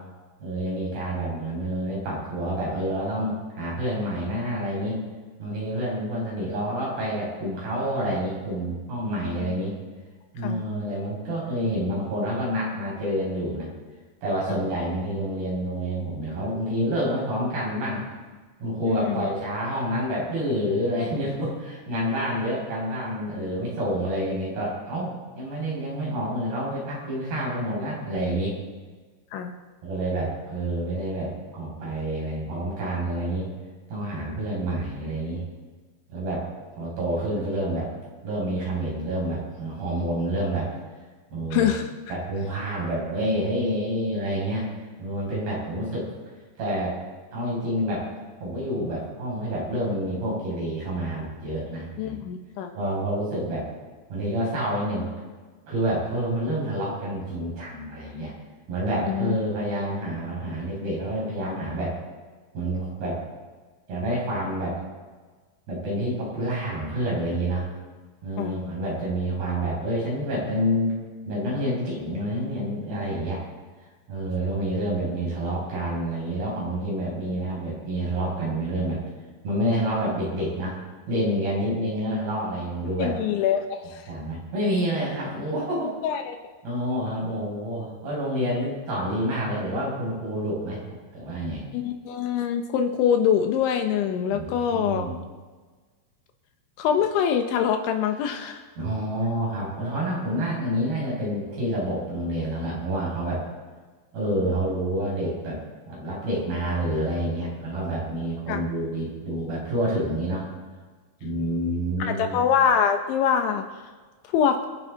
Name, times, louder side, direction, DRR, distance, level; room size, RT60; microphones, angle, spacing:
voice 1, 0.4-5.0 5.4-9.8 10.3-13.7 14.2-18.0 18.6-28.6 29.8-33.5 33.9-35.4 36.1-36.4 36.8-37.9 38.2-40.7 41.3-41.7 42.1-44.7 45.0-46.1 46.6-46.9 47.3-48.1 48.4-52.2 52.7-53.7 54.1-55.1 55.7-58.3 58.7-62.0 62.5-63.2 63.9-64.8 65.7-67.7 68.2-71.0 71.3-73.4 74.1-79.0 79.4-80.8 81.1-83.1 84.1-85.9 86.6-91.6 94.3-95.1 98.8-103.4 104.1-105.6 105.9-110.4 111.2-112.4, right 1 dB, 55° right, -5 dB, 7.9 m, -28 dB
voice 2, 18.8-19.3 29.3-29.5 41.5-41.9 52.0-52.7 59.1-59.4 68.4-68.6 83.0-84.1 86.0-86.4 91.7-95.1 96.8-98.6 108.5-108.6 112.0-113.8 114.3-114.6, left 8 dB, 75° left, 5 dB, 3.3 m, -24 dB
27.5 x 9.8 x 4.1 m, 1.3 s
omnidirectional pair, 5.6 m